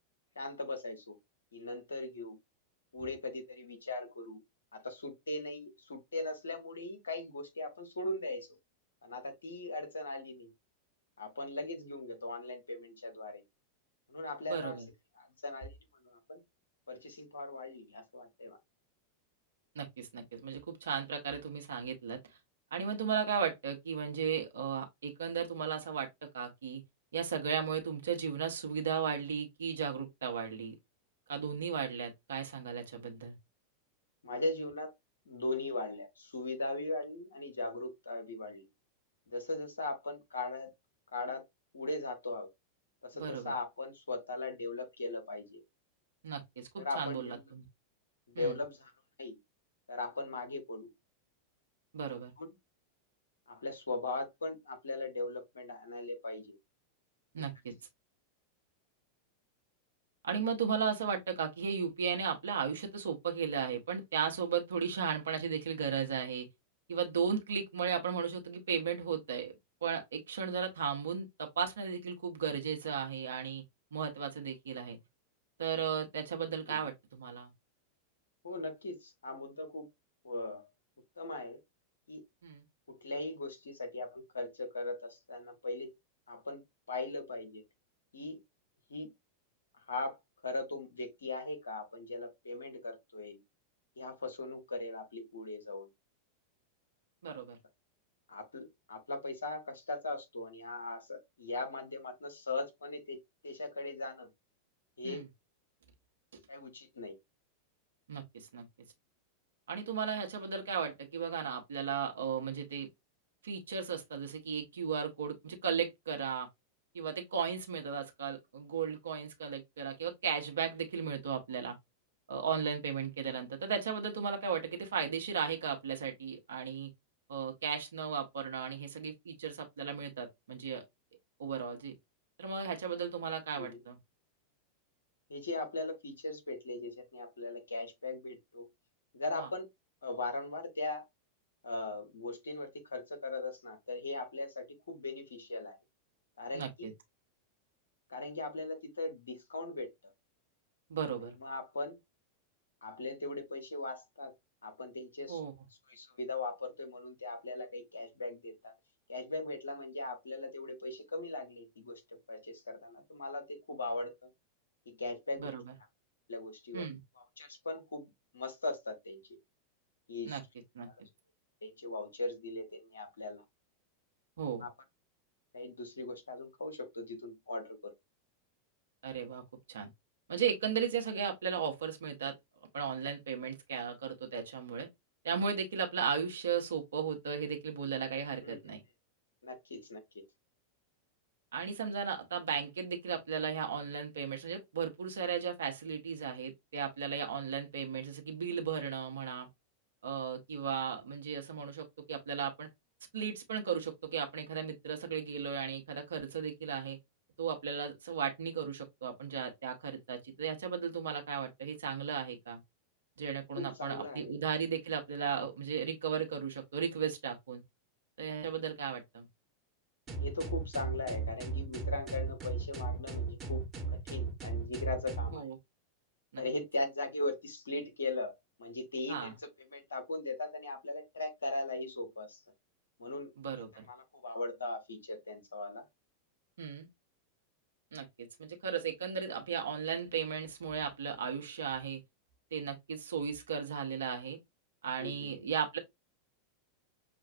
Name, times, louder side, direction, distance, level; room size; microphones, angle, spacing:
voice 1, 0.4-1.1 1.5-2.4 2.9-4.4 4.7-8.5 9.0-10.5 11.2-13.4 14.1-14.8 15.2-15.7 16.0-16.4 16.9-18.6 34.2-34.9 35.3-38.7 39.3-40.7 41.1-41.4 41.7-42.5 43.0-45.6 46.8-47.4 48.3-48.9 49.2-49.3 49.9-50.9 52.4-52.5 53.5-56.6 76.7-76.9 78.4-79.9 80.2-80.7 81.2-81.6 82.1-82.2 82.9-85.9 86.3-86.6 86.9-87.6 88.1-88.4 88.9-89.1 89.9-90.2 90.4-93.4 94.0-95.9 98.3-103.2 103.4-104.3 105.0-105.2 106.5-107.2 133.5-133.8 135.3-138.7 139.1-139.7 140.0-141.0 141.6-145.8 146.4-146.9 148.1-149.9 151.4-152.0 152.8-154.3 154.6-155.4 155.9-158.7 159.1-162.0 162.3-164.3 164.9-165.5 166.3-166.8 167.4-169.2 170.1-170.4 171.6-173.4 174.6-174.7 175.5-177.9 188.4-188.6 189.4-190.2 213.6-214.4 220.2-223.6 224.1-225.5 226.4-232.4 233.0-233.3 233.9-235.8 245.0-245.5, left 2 dB, 70° left, 0.9 m, -39 dB
voice 2, 14.5-14.9 19.7-22.2 22.7-26.1 26.3-26.8 27.1-30.7 31.3-33.3 43.1-43.5 46.2-47.7 48.3-48.6 51.9-52.3 57.3-57.7 60.2-66.5 66.9-69.5 69.8-73.6 73.9-75.0 75.6-77.5 82.4-82.6 97.2-97.6 105.0-105.3 108.1-108.7 109.7-112.9 113.4-116.5 116.9-121.8 122.3-126.9 127.3-130.8 131.4-131.9 132.4-134.0 139.4-139.5 146.5-146.9 150.9-151.3 155.3-155.5 165.4-165.6 166.7-167.0 170.3-170.4 170.7-170.9 174.4-174.6 179.0-179.4 179.7-179.9 180.3-182.3 182.7-184.9 185.2-188.8 191.5-199.5 200.0-202.7 203.1-207.0 207.4-212.6 213.2-217.6 218.2-219.3 225.3-225.5 226.3-226.4 229.1-229.3 233.4-233.9 236.6-236.9 237.9-242.0 242.5-244.4 244.8-245.8, right 7 dB, 65° right, 1.0 m, -35 dB
sound 1, 220.1-225.4, right 5 dB, 25° right, 1.3 m, -36 dB
6.0 x 2.5 x 2.5 m
figure-of-eight pair, 90°, 0 cm